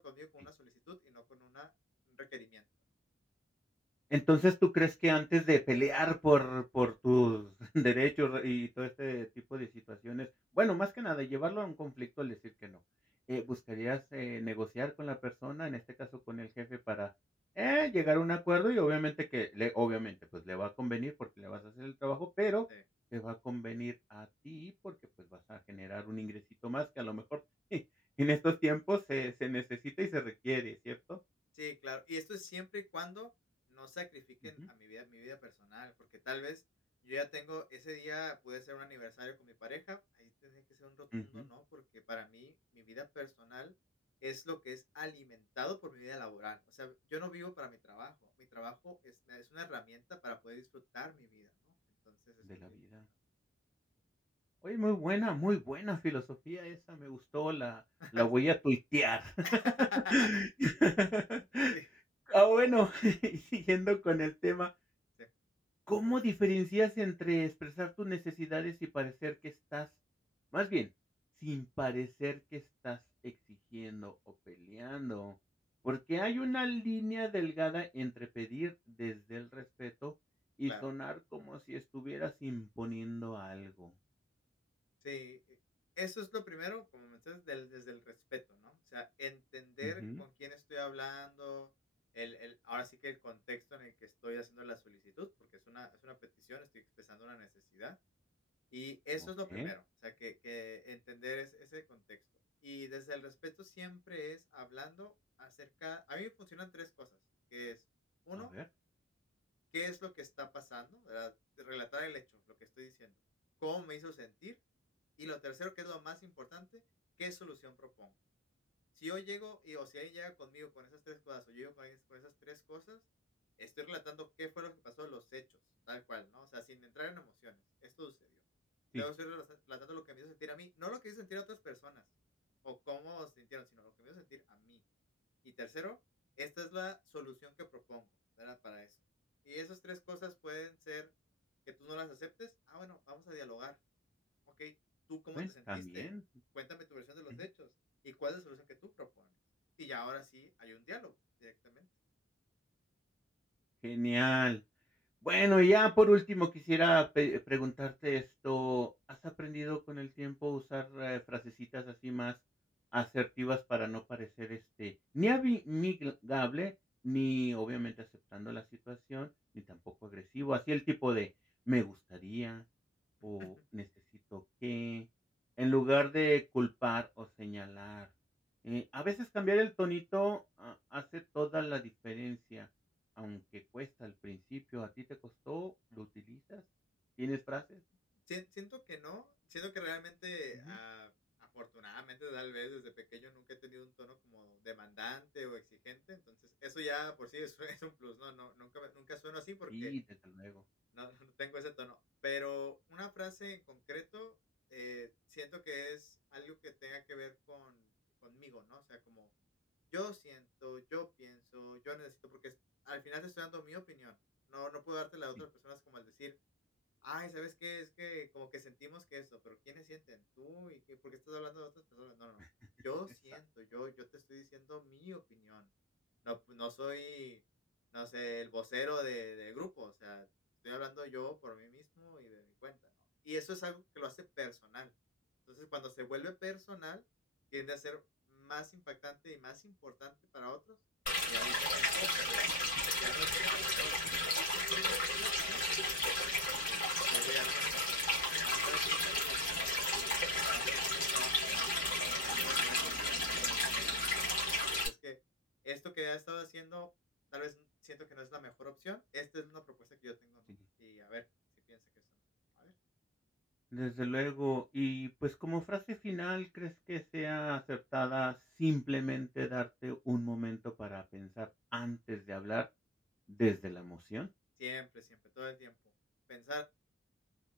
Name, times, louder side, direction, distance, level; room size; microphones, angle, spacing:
voice 1, 0.0-1.7 2.2-2.6 22.7-22.8 31.5-33.3 33.7-35.9 36.3-36.6 37.0-41.8 42.1-43.7 44.2-48.1 48.5-50.7 50.9-51.5 52.1-52.4 52.7-52.8 58.0-58.3 59.4-60.3 61.7-61.9 65.2-65.3 80.7-80.8 85.0-85.4 86.0-91.7 92.1-95.3 95.7-96.1 96.5-96.7 97.1-97.5 97.7-97.9 98.7-102.0 102.6-105.1 105.4-107.1 107.5-107.8 108.3-108.5 109.7-111.3 111.6-112.2 112.8-113.1 113.6-114.5 115.2-116.8 117.2-118.1 119.0-123.0 123.6-125.4 125.9-128.1 128.9-132.0 132.6-134.8 135.6-136.0 136.4-138.1 138.4-138.9 139.5-141.1 141.8-143.8 144.6-144.7 145.1-146.1 146.5-147.7 148.0-149.3 149.8-151.1 151.4-151.9 173.4-173.5 188.3-191.1 191.5-196.4 196.6-199.9 200.9-202.0 202.2-204.3 204.7-207.9 208.2-209.3 209.9-212.5 212.9-214.1 214.5-216.3 217.0-222.4 222.8-225.7 226.2-227.4 227.9-230.3 230.6-232.8 233.2-234.9 235.5-237.0 237.5-238.0 238.3-240.8 241.3-242.5 243.0-243.9 244.4-245.6 246.2-246.8 247.1-248.0 248.4-251.8 252.1-253.3 253.7-254.2 254.6-255.2 255.6-256.9 257.3-260.4 260.8-261.2 261.7-261.8 262.6-262.7 274.6-275.7 276.3-276.6, left 3 dB, 90° left, 0.7 m, -46 dB
voice 2, 4.1-10.3 10.6-12.4 12.6-12.8 13.3-17.1 17.6-21.1 21.4-22.7 23.1-24.9 25.5-27.4 27.7-27.8 28.2-29.6 30.0-31.2 34.6-34.7 41.1-41.5 52.6-53.0 54.6-57.8 58.1-59.3 60.1-61.8 62.3-64.7 65.9-69.3 69.7-69.9 70.5-70.9 71.4-73.0 73.7-74.1 74.5-75.3 75.8-78.7 79.0-80.1 80.6-83.9 89.8-90.2 99.5-99.7 108.5-108.6 128.9-129.0 145.4-146.2 153.8-154.6 155.2-158.9 159.4-161.4 161.7-162.3 162.9-166.7 167.0-167.9 168.3-169.3 169.7-171.3 171.7-172.6 173.2-173.8 174.3-175.0 175.6-178.1 178.6-181.0 181.3-182.7 183.2-183.4 183.7-184.9 185.5-186.6 187.2-187.8 190.7-190.8 199.7-200.0 200.4-200.5 263.7-271.5 271.7-272.7 273.4-274.3, equal, 5° left, 0.4 m, -34 dB
sound 1, 241.1-254.9, left 1 dB, 45° left, 1.1 m, -33 dB
2.7 x 2.1 x 2.2 m
head